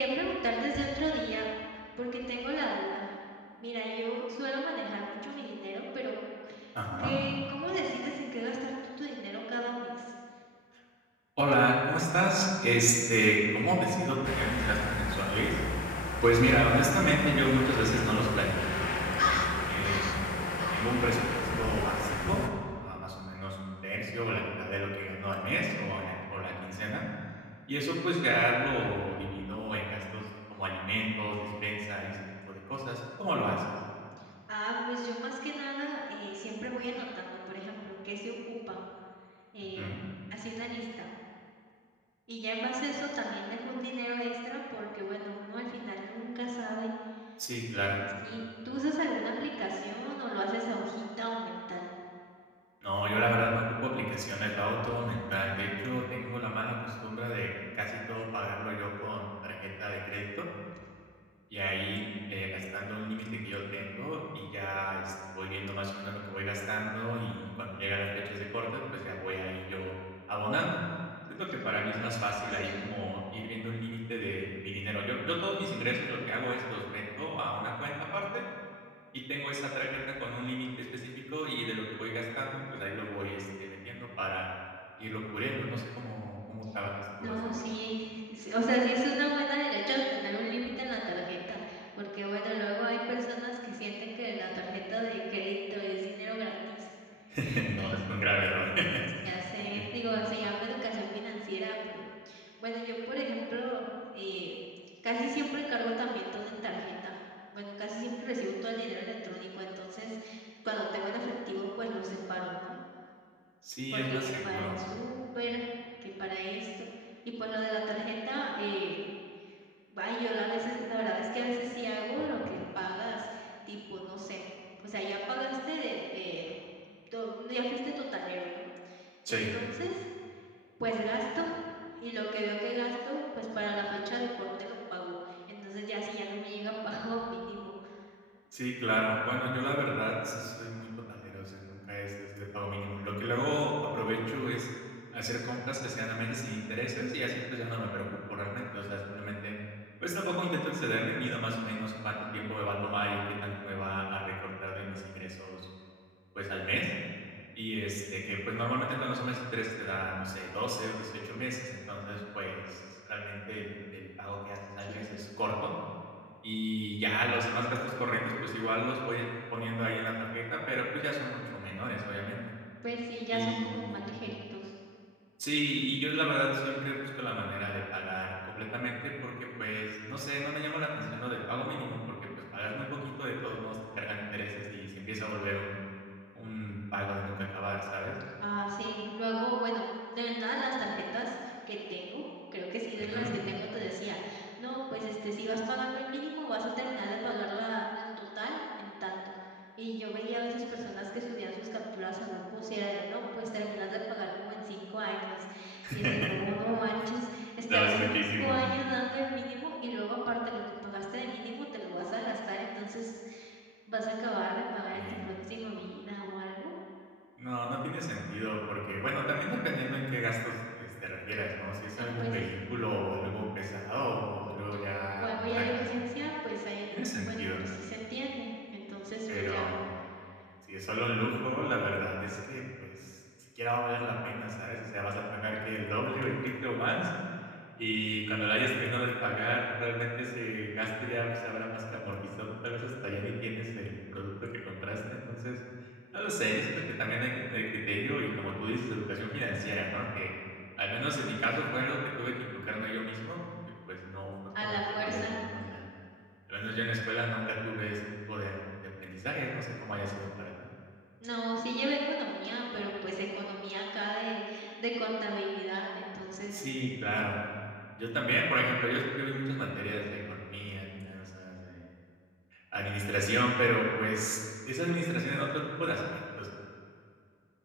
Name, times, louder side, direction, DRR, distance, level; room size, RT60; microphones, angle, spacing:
voice 1, 0.0-3.1 3.6-6.1 6.4-6.7 7.0-10.1 34.2-38.8 39.5-39.9 40.3-41.1 42.3-46.9 47.2-47.3 48.2-51.9 72.6-72.9 85.4-85.6 86.7-86.8 87.2-96.9 97.4-97.9 99.2-104.6 105.0-107.2 107.5-112.8 113.9-115.7 116.0-117.1 117.4-119.0 119.4-119.6 119.9-124.5 124.8-126.6 126.9-130.0 130.8-131.7 132.0-138.0 152.1-152.5 164.8-165.1 172.8-174.7 188.4-189.9 190.1-192.2 192.5-208.1 208.4-213.6 213.9-216.7 222.0-222.3 224.7-224.8 225.2-229.8 252.7-252.9 254.5-255.4 255.7-255.8 261.2-266.7, right 2 dB, 70° right, -4 dB, 1.7 m, -36 dB
voice 2, 6.7-7.1 11.4-15.6 16.2-20.1 20.7-22.4 22.7-27.0 27.7-33.6 39.8-40.0 47.4-48.0 52.8-57.5 57.7-60.5 61.5-69.9 70.3-70.8 71.3-78.4 79.1-84.5 85.0-86.9 87.2-87.3 97.3-99.0 99.7-99.8 113.6-114.8 122.3-122.5 129.3-129.5 138.5-144.7 145.1-149.5 150.0-155.6 156.3-156.9 157.6-162.8 163.1-165.7 166.4-172.4 173.3-174.1 175.4-179.3 179.6-185.8 186.3-188.1 193.1-193.4 205.8-206.3 207.7-208.5 214.9-215.3 217.4-225.8 226.9-227.6 229.3-229.9 230.7-233.2 233.6-237.1 237.8-245.6 246.1-250.3 250.8-253.4 253.9-254.3 254.6-255.2 255.5-255.8 256.5-258.0 258.3-260.5 266.5-267.4 268.0-271.9 272.5-274.4 274.6-276.0 276.4-276.5, right 1 dB, 35° right, -5 dB, 2.5 m, -33 dB
sound 1, 14.2-22.5, left 3 dB, 50° left, 0.8 m, -32 dB
16.0 x 13.5 x 3.5 m, 2.1 s
head